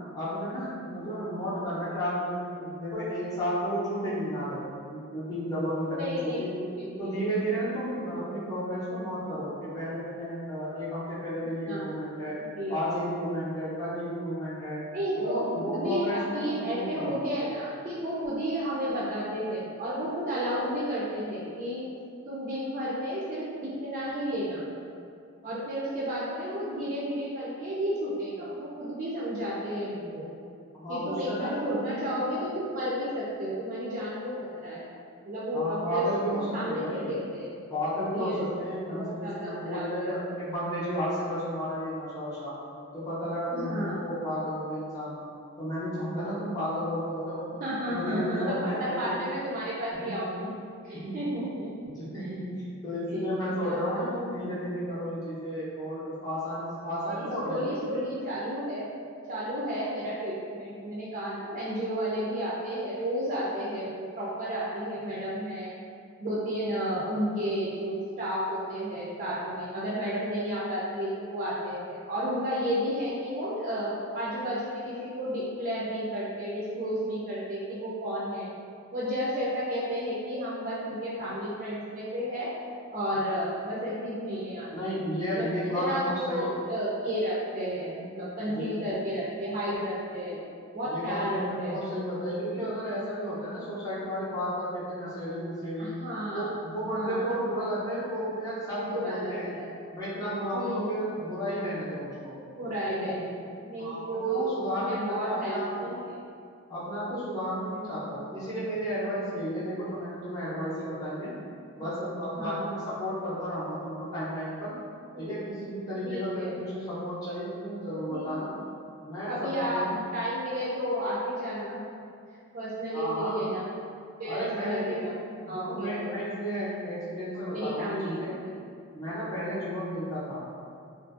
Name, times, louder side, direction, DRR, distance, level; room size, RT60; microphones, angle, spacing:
voice 1, 0.1-6.5 7.0-12.4 12.7-14.8 15.2-17.2 30.7-32.1 35.5-37.1 37.7-42.5 42.9-45.2 45.6-47.4 47.8-49.2 49.9-50.2 50.9-51.2 51.9-52.4 52.8-58.1 84.7-86.5 88.5-88.7 90.9-95.9 96.3-99.6 99.9-102.4 102.9-103.2 103.8-105.9 106.7-111.3 111.8-114.7 115.2-118.5 119.0-120.0 122.9-123.5 124.2-125.1 125.5-128.3 128.9-130.5, equal, 15° left, -11 dB, 0.6 m, -33 dB
voice 2, 1.0-1.3 5.9-7.1 7.8-7.9 11.7-11.8 12.4-12.8 14.9-21.8 22.3-24.6 25.4-30.3 30.9-34.8 35.2-37.5 38.1-38.4 38.9-39.9 43.5-44.0 47.6-50.5 50.8-51.7 52.2-52.3 53.1-54.0 57.1-58.9 59.3-65.7 66.2-78.5 78.9-82.5 82.9-84.7 85.3-85.5 85.8-91.8 95.8-96.5 96.9-97.3 99.0-99.6 100.5-100.9 102.6-103.3 103.6-106.0 111.8-111.9 112.3-112.7 115.1-115.4 116.0-116.5 118.1-118.3 119.3-121.8 122.5-123.7 124.2-125.1 125.5-126.1 127.5-128.5, equal, 40° right, -7 dB, 0.3 m, -32 dB
2.5 x 2.4 x 2.4 m, 2.4 s
head